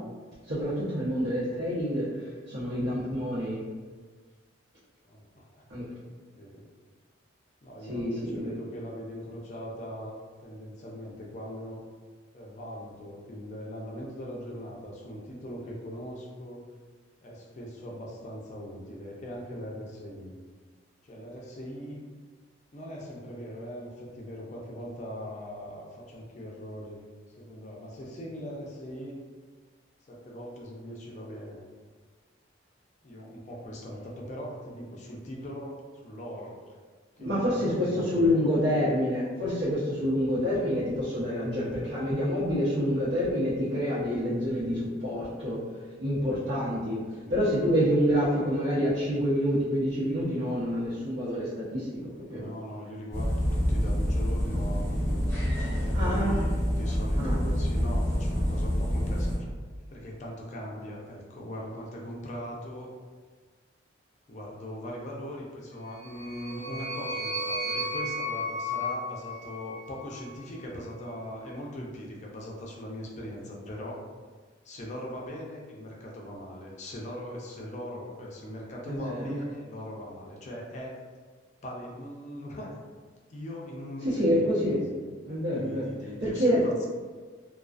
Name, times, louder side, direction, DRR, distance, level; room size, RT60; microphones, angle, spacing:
voice 1, 0.4-3.6 5.7-5.9 7.8-8.5 37.2-45.6 46.0-47.0 47.3-51.9 52.2-52.5 55.9-56.4 57.2-57.4 78.8-79.4 84.0-84.8 85.3-86.6, equal, 75° right, -12 dB, 0.8 m, -27 dB
voice 2, 5.1-5.6 6.3-6.6 7.6-11.8 12.3-16.7 17.2-20.3 21.0-22.0 22.7-27.0 27.4-29.1 30.1-31.6 33.0-36.6 37.2-38.4 41.5-41.9 46.8-47.4 52.3-55.5 55.8-59.5 59.9-62.9 64.3-74.0 74.6-80.9 81.6-82.8 83.3-84.9 85.5-86.9, equal, 35° left, -2 dB, 0.4 m, -40 dB
sound 1, 53.1-59.4, equal, 15° left, 0.8 m, -27 dB
sound 2, 65.9-70.3, left 1 dB, 35° right, 0.5 m, -34 dB
2.3 x 2.3 x 2.4 m, 1.4 s
head